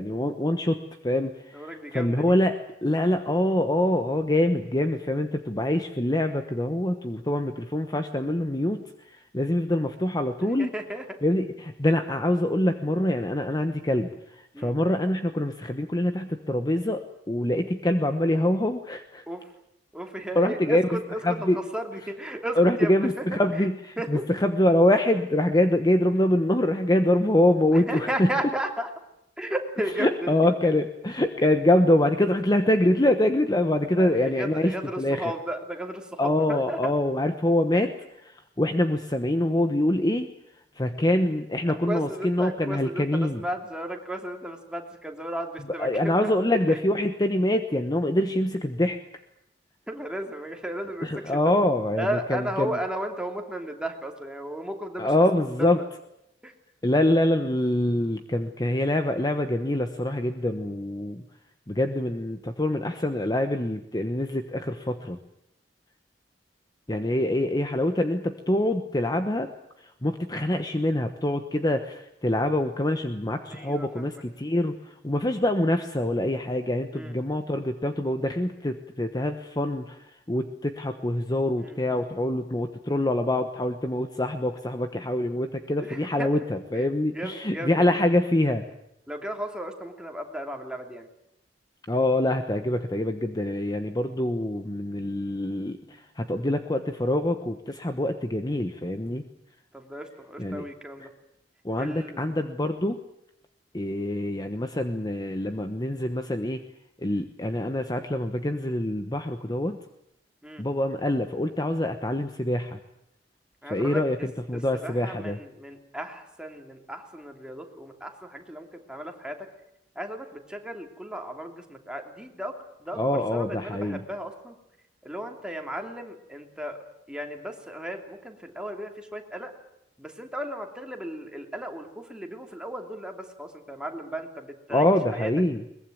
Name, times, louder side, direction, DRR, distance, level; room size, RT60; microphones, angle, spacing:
voice 1, 0.0-1.6 1.9-2.6 2.8-10.7 11.2-14.1 14.6-19.2 20.3-20.8 21.2-21.6 22.6-28.3 30.0-35.3 36.2-37.9 38.2-40.3 40.8-43.4 45.8-49.0 51.0-52.8 55.0-55.8 56.8-61.2 61.7-65.2 66.9-69.5 69.8-88.6 91.9-99.2 100.4-100.6 101.0-101.1 101.6-103.0 103.7-106.6 107.0-109.8 110.6-112.8 113.7-115.4 122.9-124.0 134.7-135.6, left 1 dB, 20° left, 7 dB, 1.1 m, -25 dB
voice 2, 1.5-2.3 10.6-11.2 14.5-14.8 19.3-19.5 19.9-23.2 24.0-24.2 27.7-28.9 29.4-30.3 33.7-36.9 41.7-46.3 46.7-46.8 49.9-51.4 52.0-55.1 55.6-55.9 56.4-56.5 73.5-74.2 76.9-77.1 81.6-82.0 85.8-86.3 86.7-86.9 87.1-87.9 89.1-91.1 99.7-101.1 101.8-102.2 110.4-110.7 113.6-114.0 114.5-119.5 119.9-124.6 125.0-126.8 127.1-129.5 130.0-135.3, right 1 dB, 5° right, 3 dB, 2.9 m, -35 dB
22.5 x 21.0 x 9.3 m, 0.81 s
head